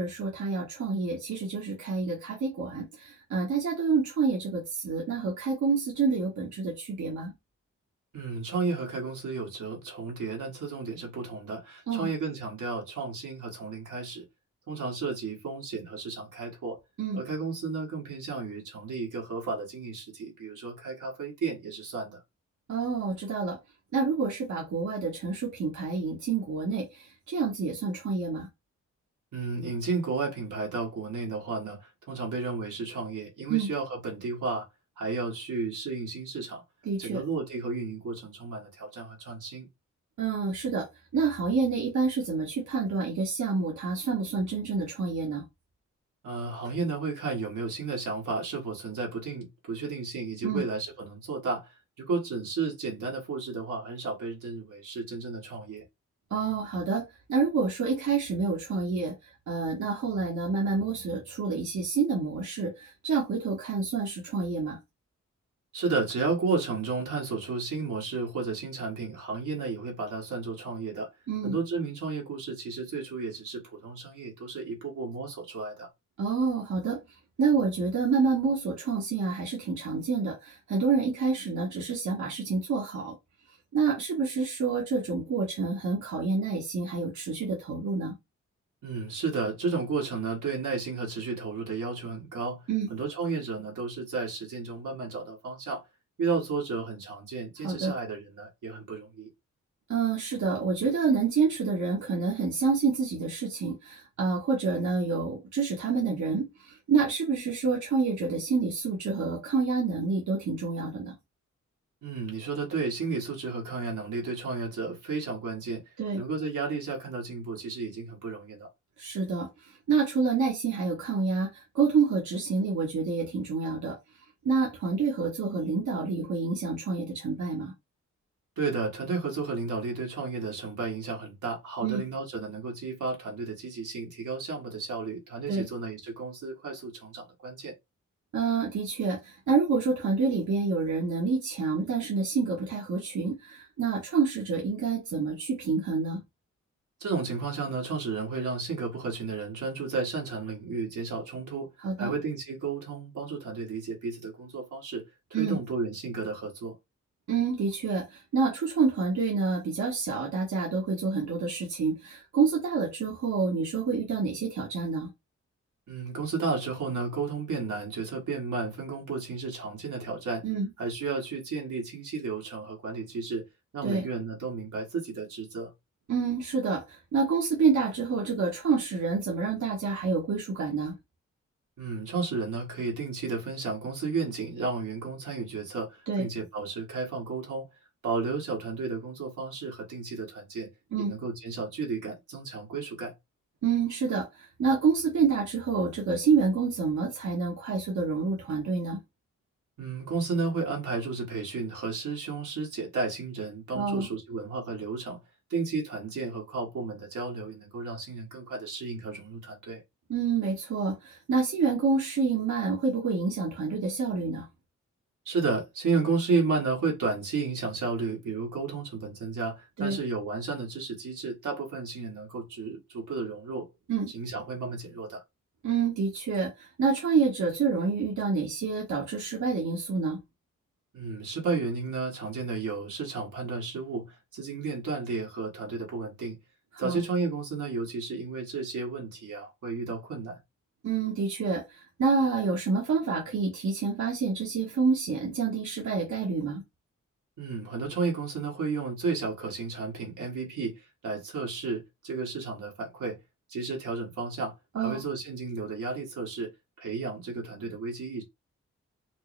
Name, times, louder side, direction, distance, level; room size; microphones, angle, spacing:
voice 1, 0.0-7.3 11.9-12.1 17.0-17.2 22.7-23.6 23.9-28.5 33.5-33.7 36.8-37.2 40.2-45.4 50.4-50.6 56.3-64.8 71.3-71.6 76.2-77.0 77.4-83.1 83.7-88.2 92.7-92.9 97.6-97.9 99.9-111.1 116.0-116.2 119.0-124.0 124.4-127.7 131.8-132.0 135.5-135.7 138.3-146.2 151.8-152.1 155.3-155.6 157.3-165.1 170.4-170.7 173.8-174.1 176.1-181.0 186.1-186.3 190.9-191.1 193.6-199.0 203.7-204.1 210.1-214.5 219.8-220.0 223.9-224.1 225.6-230.2 236.7-237.0 240.8-246.6 254.7-255.0, right 5 dB, 70° right, 1.1 m, -28 dB
voice 2, 8.1-14.2 14.7-16.8 17.1-22.2 29.3-34.7 35.0-36.6 37.0-39.7 46.2-55.8 65.7-71.1 71.4-75.9 88.8-92.6 92.9-95.8 96.2-99.3 112.0-115.8 116.2-118.7 128.6-137.7 147.0-151.7 152.0-155.0 155.3-156.7 165.9-170.4 170.8-173.4 173.7-175.7 181.8-187.7 188.0-190.7 191.0-193.1 199.8-205.2 205.5-209.8 215.2-223.7 224.1-225.2 230.9-236.4 236.8-240.4 247.4-253.2 253.5-256.5 256.8-258.2, right 4 dB, 85° right, 1.5 m, -33 dB
4.4 x 2.0 x 3.1 m
cardioid pair, 60°, 30 cm